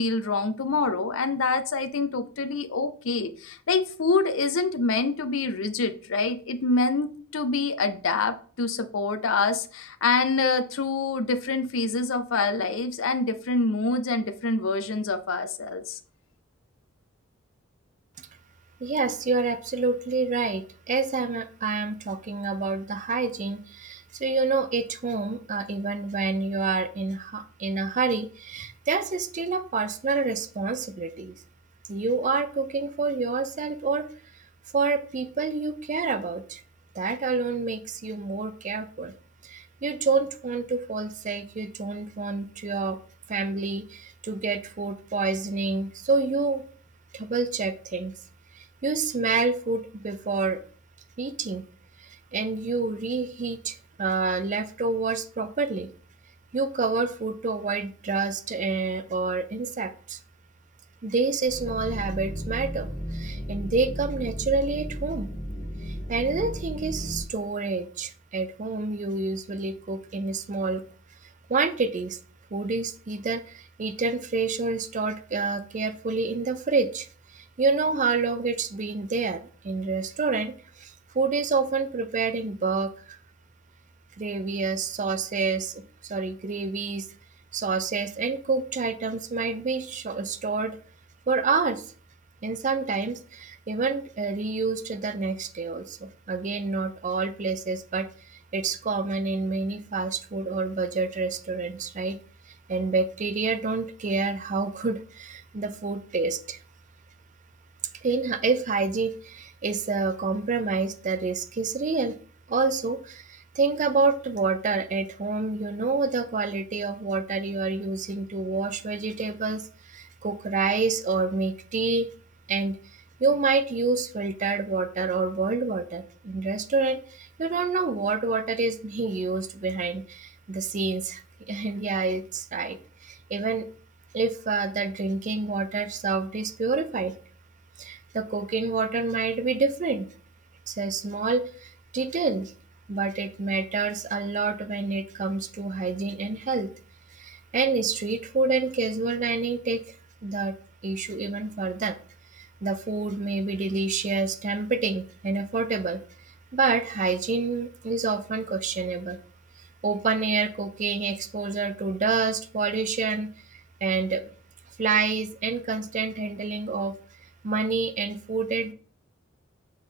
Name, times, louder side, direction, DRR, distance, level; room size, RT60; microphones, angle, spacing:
voice 1, 0.0-16.0, left 3 dB, 75° left, 12 dB, 0.6 m, -26 dB
voice 2, 18.8-31.3 31.9-34.1 34.7-36.6 36.9-39.1 39.4-43.0 43.3-46.6 47.1-48.1 48.5-50.6 51.2-51.6 52.0-55.9 56.5-60.2 61.0-65.3 65.8-70.8 71.5-72.2 72.5-77.1 77.3-83.2 84.2-87.1 87.5-90.8 91.3-91.8 92.4-102.2 102.7-106.6 108.0-112.2 112.5-122.1 122.5-122.8 123.2-131.2 131.5-133.6 134.1-137.1 137.8-140.1 140.7-142.5 142.9-146.7 147.1-150.0 150.2-150.5 150.8-152.0 152.3-156.0 156.5-159.2 159.8-164.2 164.8-166.9 167.4-168.7, right 4 dB, 40° right, 11 dB, 0.5 m, -28 dB
sound 1, 61.4-67.2, equal, 35° left, 1.1 m, -34 dB
7.1 x 3.7 x 3.8 m, 0.44 s
head